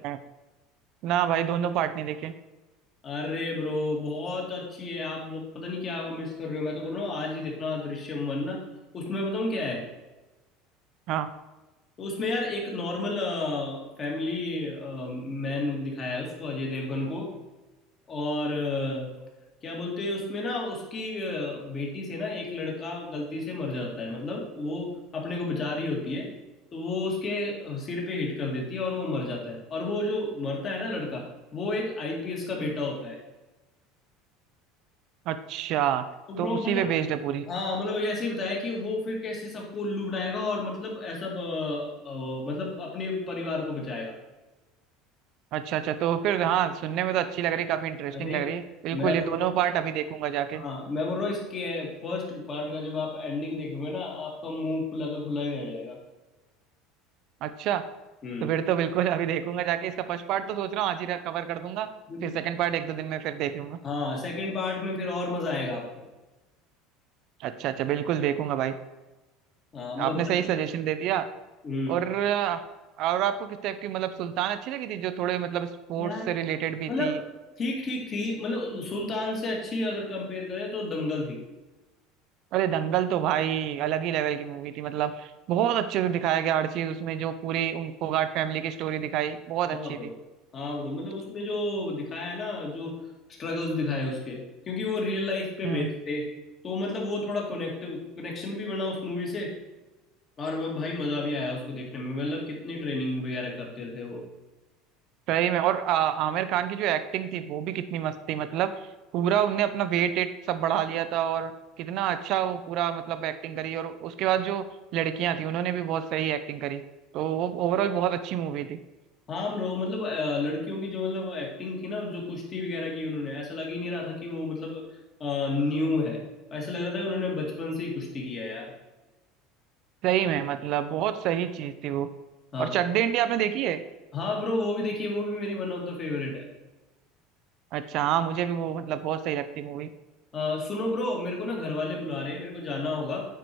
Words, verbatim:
ना भाई, दोनों पार्ट नहीं देखे। अरे ब्रो बहुत अच्छी है। आप वो पता नहीं क्या मिस कर रहे हो। मैं तो बोल रहा हूँ आज ही देखना दृश्यम वन ना। उसमें बताऊँ क्या है। हाँ। तो उसमें यार एक नॉर्मल फैमिली मैन दिखाया है उसको, अजय देवगन को। और अ, क्या बोलते हैं उसमें ना उसकी अ, बेटी से ना एक लड़का गलती से मर जाता है, मतलब वो अपने को बचा रही होती है। तो वो उसके सिर पे हिट कर देती है और वो मर जाता है। और वो जो मरता है ना लड़का, वो एक आईपीएस का बेटा होता है। अच्छा, तो तो ब्रो उसी पे मतलब बेस्ड है पूरी। हाँ मतलब ये ऐसे ही बताया कि वो फिर कैसे सबको उल्लू बनाएगा और मतलब ऐसा अ, अ, मतलब अपने परिवार को बचाएगा। अच्छा अच्छा, तो फिर हाँ, सुनने में तो अच्छी लग रही, काफी इंटरेस्टिंग अरे लग रही है। मैं बिल्कुल, ये दोनों पार्ट अभी देखूंगा जाके। हाँ मैं बोल रहा हूँ इसके फर्स्ट पार्ट का जब आप एंडिंग देखोगे ना, आपका मुंह खुला का खुला ही रह जाएगा। अच्छा, तो हम्म। फिर तो बिल्कुल अभी देखूंगा जाके। इसका फर्स्ट पार्ट तो सोच रहा हूँ आज ही कवर कर दूंगा। फिर सेकंड पार्ट एक दो दिन में फिर देख लूंगा। हाँ सेकंड पार्ट में फिर और मजा आएगा आपको। अच्छा अच्छा, बिल्कुल देखूंगा भाई। हाँ आपने सही मतलब सजेशन दे दिया। और हम्म। और आपको किस टाइप की, मतलब सुल्तान अच्छी लगी थी, जो थोड़े मतलब स्पोर्ट्स यार से रिलेटेड भी थी? मतलब ठीक ठीक थी, मतलब सुल्तान से अच्छी अगर कंपेयर करें तो दंगल थी। अरे दंगल तो भाई अलग ही लेवल की मूवी थी, मतलब बहुत अच्छे से दिखाया गया हर चीज उसमें। जो पूरी उन फोगाट फैमिली की स्टोरी दिखाई, बहुत हाँ अच्छी थी। ब्रो। हाँ ब्रो मतलब उसमें जो दिखाया है ना, जो स्ट्रगल्स दिखाए उसके, क्योंकि वो रियल लाइफ पे बेस्ड हम्म। थे। तो मतलब वो थोड़ा कनेक्ट कनेक्शन भी बना उस मूवी से। और वो भाई मजा भी आया उसको देखने में, मतलब कितनी ट्रेनिंग वगैरह करते थे वो। सही में। और आ, आमिर खान की जो एक्टिंग थी वो भी कितनी मस्त थी, मतलब पूरा उनने अपना वेट एट सब बढ़ा लिया था। और कितना अच्छा वो पूरा मतलब एक्टिंग करी। और उसके बाद जो लड़कियां थी उन्होंने भी बहुत सही एक्टिंग करी। तो वो ओवरऑल बहुत अच्छी मूवी थी। हाँ ब्रो मतलब अ, लड़कियों की जो मतलब एक्टिंग थी ना, जो कुश्ती वगैरह की उन्होंने, ऐसा लग ही नहीं रहा था कि वो मतलब न्यू है। ऐसा लग रहा था कि उन्होंने बचपन से ही कुश्ती किया है यार। सही में, मतलब बहुत सही चीज थी वो। और हाँ चक दे इंडिया आपने देखी है? हाँ ब्रो वो भी देखिए, वो भी मेरी वन ऑफ द फेवरेट है। अच्छा हाँ, मुझे भी वो मतलब बहुत सही लगती मूवी। अ, सुनो ब्रो, मेरे को ना घर वाले बुला रहे हैं, मेरे को जाना होगा।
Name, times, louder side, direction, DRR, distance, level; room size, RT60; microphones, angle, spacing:
voice 1, 1.0-2.3 11.1-11.3 35.3-36.1 36.4-37.5 45.5-50.6 57.4-57.8 58.4-61.9 62.2-63.8 67.4-68.7 70.0-71.3 71.9-72.6 73.0-77.2 82.5-90.1 95.6-95.9 105.3-108.8 109.1-114.6 114.9-116.8 117.1-118.8 130.0-132.1 132.6-133.8 137.7-139.9, right 10 dB, 50° right, 11 dB, 0.5 m, -27 dB
voice 2, 3.0-8.6 8.9-9.8 12.0-17.3 18.1-19.1 19.6-26.3 26.7-31.2 31.5-33.2 36.3-36.9 37.5-44.1 46.4-46.5 48.1-48.5 48.9-49.6 50.5-56.0 58.2-58.5 62.1-62.4 63.8-65.8 69.7-70.3 71.6-72.0 76.0-76.3 76.9-77.3 77.6-81.4 89.7-90.1 90.5-92.9 93.4-94.4 94.7-96.3 96.6-99.5 100.4-104.2 119.3-124.8 125.2-126.2 126.5-128.7 132.5-132.7 134.1-136.5 140.3-143.3, left 2 dB, 30° left, -1 dB, 2.1 m, -31 dB
9.4 x 4.7 x 4.6 m, 1.1 s
cardioid pair, 145°, 0 cm